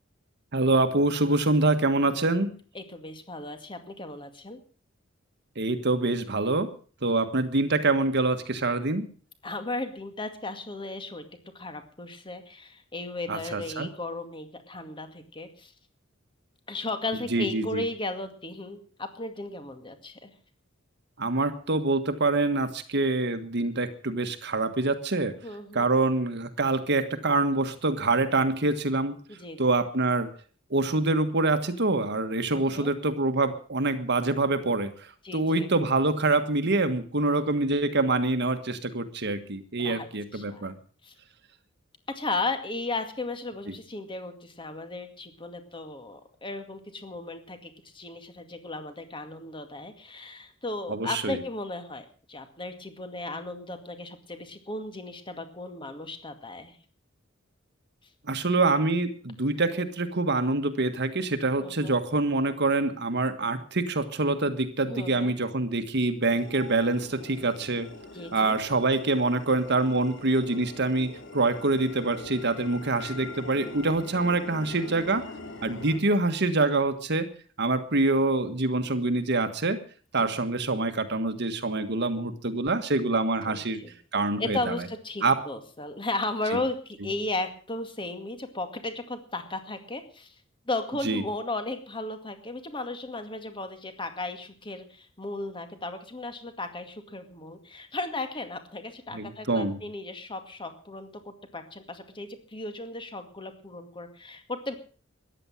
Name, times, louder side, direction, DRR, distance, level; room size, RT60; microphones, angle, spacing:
voice 1, 0.5-2.5 5.5-6.7 7.0-9.1 13.3-13.9 17.3-17.8 21.2-25.4 25.7-29.2 29.6-30.3 30.7-40.7 50.9-51.4 58.2-67.9 68.3-75.3 75.6-77.3 77.6-79.8 80.1-83.8 84.1-84.7 85.2-85.4 91.0-91.2 99.1-99.8, right 2 dB, 55° right, 9 dB, 1.5 m, -25 dB
voice 2, 2.7-4.6 9.4-11.2 11.5-15.7 16.7-20.3 25.4-25.9 29.3-29.6 32.5-32.9 35.2-35.7 39.8-40.1 40.3-40.7 41.0-41.1 42.1-56.8 61.6-62.0 64.9-65.3 68.1-68.5 74.1-74.2 83.5-83.9 84.4-90.3 90.7-104.7, left 2 dB, 25° left, 7 dB, 2.2 m, -35 dB
montanatrain-cricketsambience, 66.3-76.0, left 2 dB, 65° left, 3.3 m, -43 dB
14.0 x 11.0 x 7.5 m, 0.42 s
head